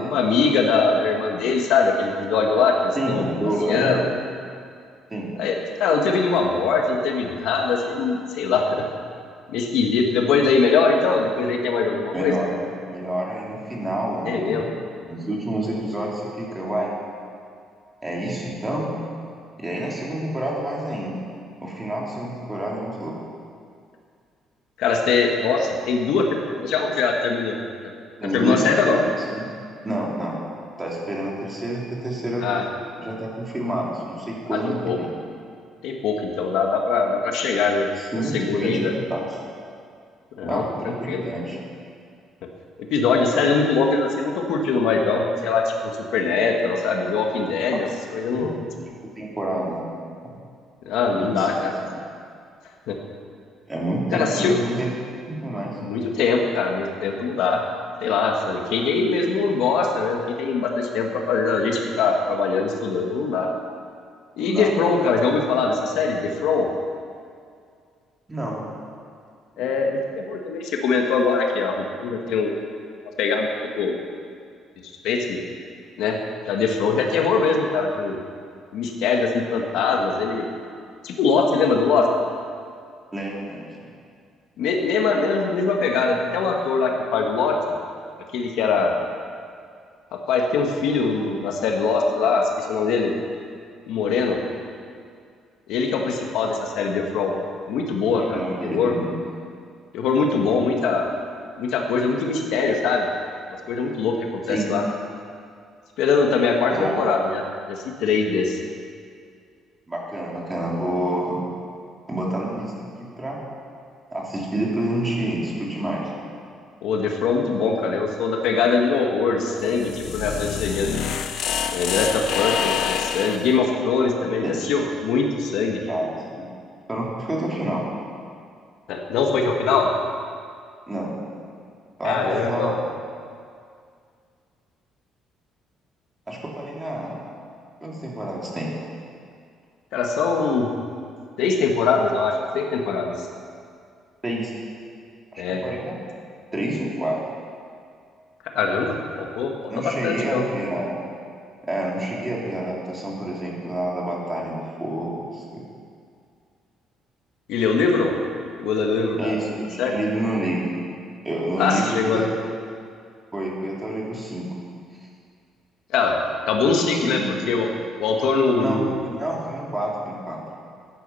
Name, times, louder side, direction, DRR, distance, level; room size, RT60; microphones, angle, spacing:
voice 1, 0.0-3.2 3.7-4.0 5.4-8.8 9.5-12.4 14.3-14.7 24.8-27.6 28.3-29.0 32.4-32.6 34.5-35.0 35.8-37.9 38.3-38.9 40.4-41.2 42.9-48.5 50.8-51.7 52.9-53.0 54.1-54.6 55.8-57.6 58.0-63.5 64.4-66.7 69.6-72.5 73.2-73.5 73.8-74.0 75.0-75.4 76.0-76.2 76.5-78.2 78.7-80.5 81.0-82.1 84.6-87.6 88.3-89.0 90.1-93.1 93.9-94.4 95.7-97.3 97.7-98.9 99.9-101.1 101.6-103.1 103.7-104.8 106.0-107.4 107.7-108.6 116.8-120.9 121.7-125.8 128.9-129.9 132.0-132.8 139.9-140.7 141.4-143.3 145.4-145.6 148.5-150.4 157.5-158.1 158.6-159.3 159.8-159.9 161.6-162.3 165.9-166.2 166.5-167.2 167.5-167.7 168.0-169.0, left 4 dB, 80° left, 2 dB, 1.6 m, -22 dB
voice 2, 3.0-4.0 5.1-5.3 12.1-12.5 12.9-14.7 15.1-16.9 18.0-18.9 19.6-21.2 21.6-23.2 28.2-28.6 28.9-29.4 29.8-30.4 30.8-32.5 33.0-35.1 38.0-39.2 40.4-41.6 48.3-49.8 50.2-50.3 51.1-52.0 53.7-54.9 55.3-55.8 64.4-65.0 68.3-68.6 69.8-69.9 77.2-77.3 83.1-83.7 98.0-99.2 104.5-104.7 106.7-107.0 109.9-111.4 112.1-112.7 113.0-113.4 114.1-116.1 124.4-124.6 125.8-126.5 126.9-127.9 130.9-131.1 132.0-132.8 136.3-137.2 137.8-138.7 144.2-144.5 145.3-146.0 146.5-147.2 149.7-151.0 151.6-155.6 159.2-160.6 161.2-162.3 163.3-164.5 166.7-167.2 168.6-170.4, right 1 dB, 15° right, -3 dB, 2.6 m, -28 dB
sound 1, 119.7-123.5, left 8 dB, 60° left, 0.7 m, -26 dB
15.0 x 10.0 x 5.6 m, 2.2 s
cardioid pair, 160°, 0 cm